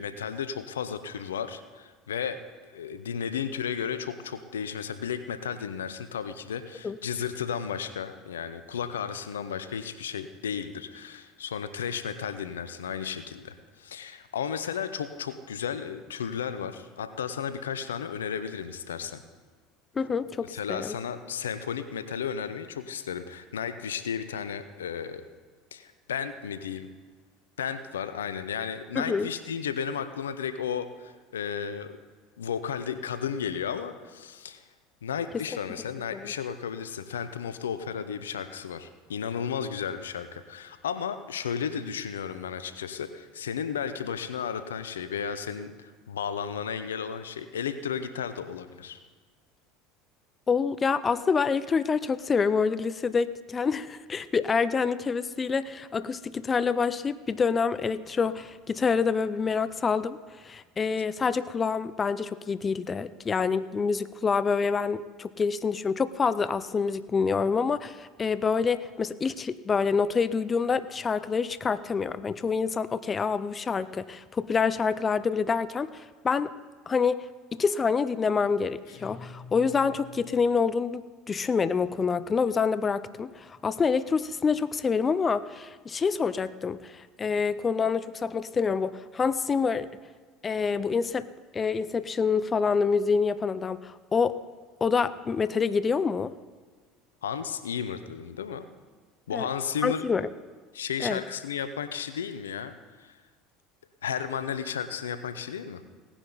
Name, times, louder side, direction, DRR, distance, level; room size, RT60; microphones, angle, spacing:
voice 1, 0.0-19.2 20.5-25.2 25.7-26.9 27.6-32.0 32.4-34.6 35.0-49.0 97.2-98.7 99.3-100.0 100.7-102.7 103.0-103.2 104.0-105.8, left 7 dB, 90° left, 11 dB, 0.6 m, -34 dB
voice 2, 20.0-21.0 29.0-29.3 36.1-36.3 50.5-60.2 60.4-76.5 76.9-89.9 90.4-91.3 91.5-94.4 94.8-96.3 99.3-99.5 99.8-100.3 101.0-101.2, left 5 dB, 30° left, 15 dB, 0.5 m, -27 dB
sound 1, 78.8-80.6, left 4 dB, 65° left, 2.1 m, -46 dB
17.5 x 10.0 x 4.0 m, 1.5 s
hypercardioid pair, 75°, 0 cm